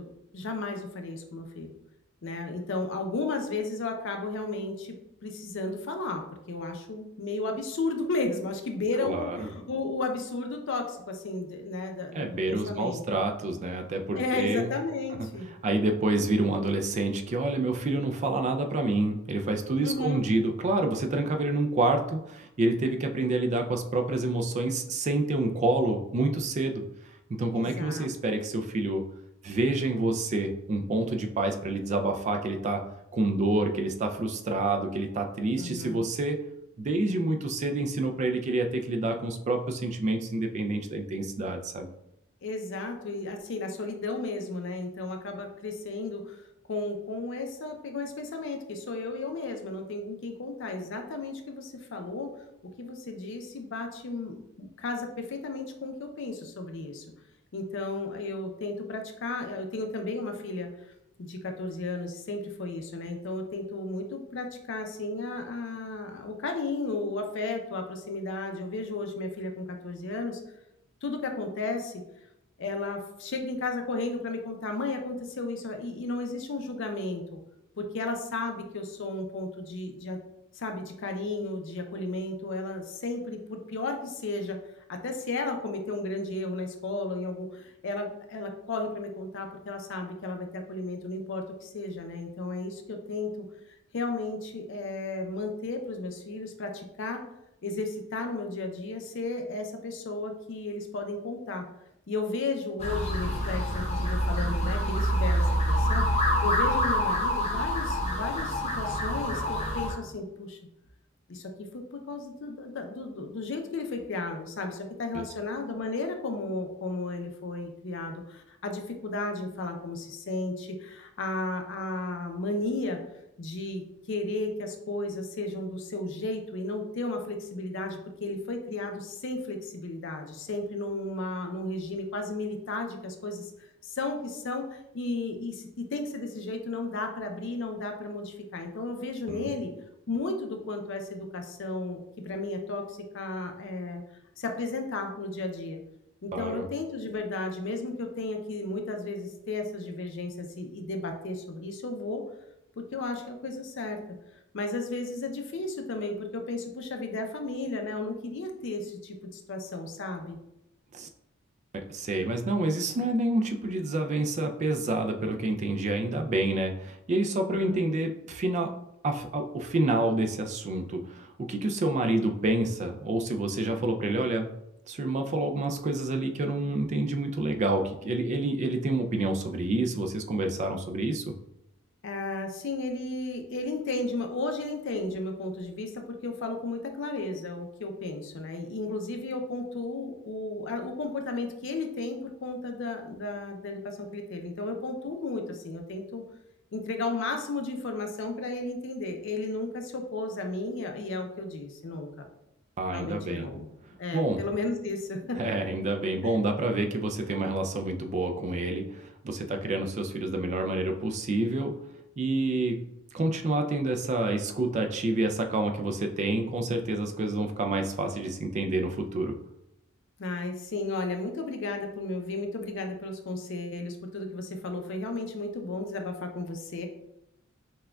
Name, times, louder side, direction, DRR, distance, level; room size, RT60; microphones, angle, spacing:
voice 1, 0.0-1.7 2.2-4.9 5.2-6.2 6.5-13.0 14.1-15.5 19.8-20.3 27.5-28.1 35.6-36.1 42.4-46.4 46.7-52.3 52.8-57.0 57.5-60.7 61.2-70.4 71.0-72.0 72.6-77.4 77.8-80.2 80.5-84.6 84.9-93.4 93.9-97.2 97.6-101.6 102.1-110.6 111.3-123.0 123.4-133.5 133.8-139.7 140.1-144.0 144.4-145.8 146.2-152.2 152.8-154.0 154.5-160.4 167.4-167.9 182.0-196.2 196.7-202.1 202.9-203.7 204.0-205.4 206.2-206.3 220.2-226.9, left 3 dB, 65° left, 5 dB, 0.5 m, -34 dB
voice 2, 9.0-9.5 12.1-14.7 15.1-15.3 15.6-26.8 27.3-29.0 29.4-32.8 33.1-36.4 36.8-41.9 115.1-115.2 139.3-139.5 146.3-146.7 160.9-161.1 161.7-168.7 169.0-174.5 174.9-181.3 202.8-203.5 204.1-204.4 205.4-211.8 212.2-212.8 213.1-219.4, right 2 dB, 35° right, 5 dB, 0.3 m, -28 dB
sound 1, 102.8-109.9, equal, 35° left, 0.7 m, -26 dB
5.9 x 2.2 x 2.2 m, 0.85 s
head